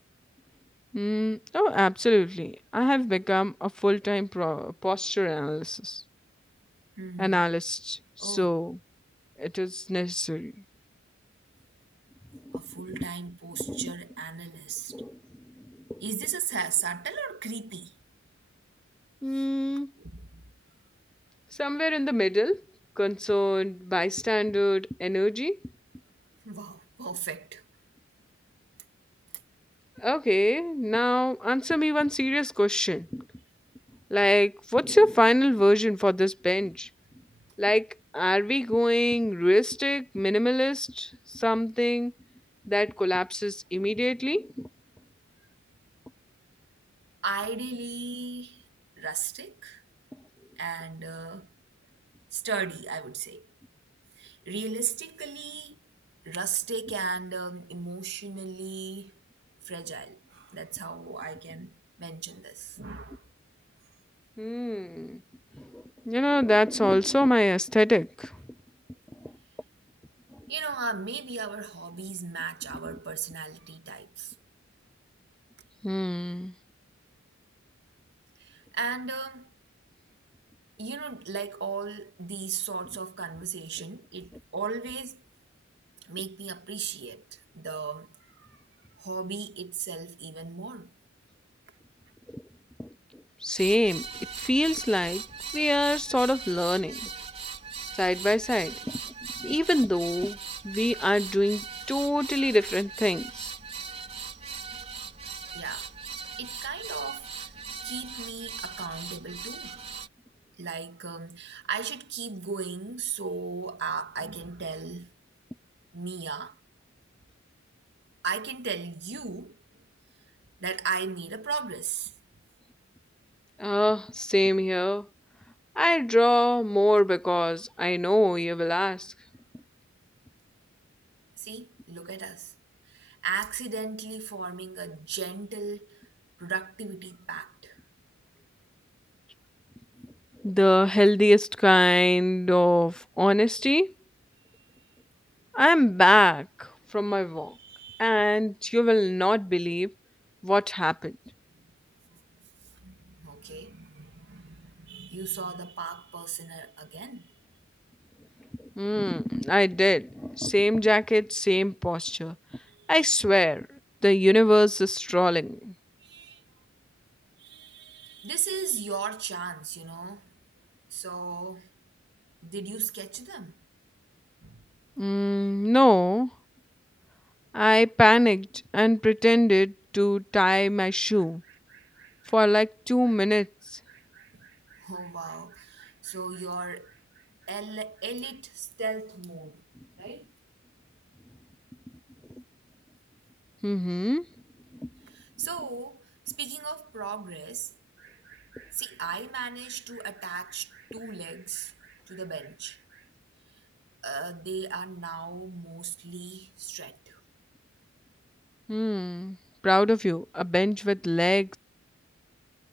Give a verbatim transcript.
Mm, oh, absolutely. I have become a full-time pro- posture analysis Hmm. analyst, Oh, so it is necessary. a full-time posture analyst. Is this a su- subtle or creepy? Mm, somewhere in the middle, concerned bystander energy. Wow, perfect. Okay, now answer me one serious question. Like, what's your final version for this bench? Like, are we going realistic, minimalist, something that collapses immediately? Ideally rustic and uh, sturdy, I would say. Realistically rustic and um, emotionally fragile. That's how I can mention this. Hmm. You know, that's also my aesthetic. You know, uh, maybe our hobbies match our personality types. Hmm. And, um, you know, like all these sorts of conversation, it always make me appreciate the hobby itself even more. Same. It feels like we are sort of learning side by side, even though we are doing totally different things. Yeah, it kind of keep me accountable too. Like um, I should keep going so uh, I can tell Mia, I can tell you that I made a progress. Ah, same here. I draw more because I know you will ask. See, look at us, accidentally forming a gentle productivity pact. The healthiest kind of honesty. I'm back from my walk, and you will not believe what happened. Okay, you saw the park person a- again. Hmm, I did. Same jacket, same posture. I swear, the universe is trolling. This is your chance, you know. So, did you sketch them? Mm, no, I panicked and pretended to tie my shoe for like two minutes. Oh wow. So your el- elite stealth mode, right? Mm-hmm. So, speaking of progress, see, I managed to attach two legs to the bench. Uh, they are now mostly straight. Hmm. Proud of you. A bench with legs.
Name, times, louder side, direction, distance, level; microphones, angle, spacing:
voice 1, 0.9-6.0 7.2-8.8 9.4-10.5 12.5-12.6 13.7-13.9 14.9-15.2 15.9-16.0 19.2-19.9 21.6-22.6 23.0-25.6 30.0-33.2 34.1-36.9 37.6-37.9 38.1-42.1 42.6-44.7 64.4-65.2 65.6-68.3 69.2-69.3 75.8-76.5 92.3-92.4 92.8-92.9 93.4-94.1 94.4-95.2 95.5-97.1 98.0-99.0 99.4-100.4 100.6-103.5 123.6-125.1 125.8-129.1 140.4-143.9 145.5-147.5 148.0-149.9 150.4-151.1 158.8-162.4 162.9-163.7 164.0-165.7 175.0-176.3 177.5-178.5 178.7-181.4 182.3-183.8 193.6-194.3 208.7-209.4 209.6-211.6, left 1 dB, 5° left, 0.4 m, -24 dB
voice 2, 7.0-7.5 8.2-8.6 12.5-15.0 16.0-17.9 20.0-20.4 26.4-27.6 37.3-37.4 47.2-48.6 49.0-49.8 50.6-51.5 52.3-53.5 54.2-55.8 56.2-59.1 59.6-63.2 70.5-74.3 78.4-79.5 80.8-85.2 86.0-88.6 89.0-90.9 105.5-105.9 106.4-107.5 107.8-109.9 110.6-115.1 115.9-116.6 118.2-119.6 120.6-122.1 131.4-132.5 132.9-136.0 136.4-137.8 147.1-147.2 147.6-148.2 152.8-157.3 162.7-163.1 166.0-166.4 167.4-170.3 170.9-171.7 172.4-173.5 174.4-174.6 181.7-182.3 183.3-183.4 183.9-189.6 190.0-190.3 195.1-203.1 204.0-207.2, right 5 dB, 60° right, 2.2 m, -36 dB
sound 1, 93.6-110.1, right 6 dB, 30° right, 3.5 m, -39 dB
head